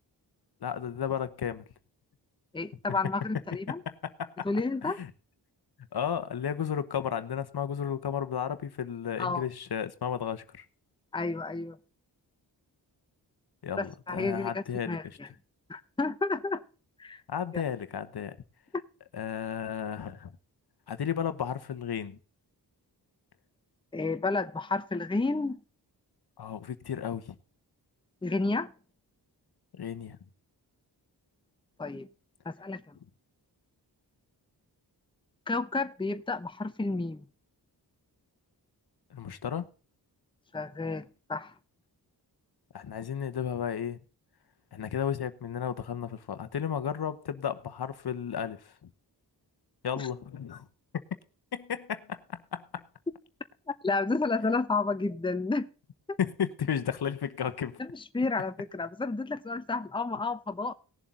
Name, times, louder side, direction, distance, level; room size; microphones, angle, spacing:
voice 1, 0.6-1.6 3.9-4.5 4.8-5.1 5.9-10.6 13.6-15.2 17.3-18.4 19.1-20.3 20.9-22.2 26.4-27.3 29.8-30.2 39.1-39.7 42.7-44.0 44.7-48.9 49.8-50.7 51.5-52.8 56.2-57.8, left 8 dB, 65° left, 1.1 m, -33 dB
voice 2, 2.5-3.8 4.4-5.0 9.2-9.5 11.1-11.8 13.8-15.3 15.7-16.6 17.0-17.2 17.5-17.6 23.9-25.6 28.2-28.7 31.8-32.1 32.4-33.0 35.5-37.3 40.5-41.5 50.0-50.1 53.8-55.7 56.1-56.2 57.8-60.7, left 3 dB, 10° left, 0.8 m, -31 dB
18.0 x 7.2 x 3.8 m
cardioid pair, 60°, 41 cm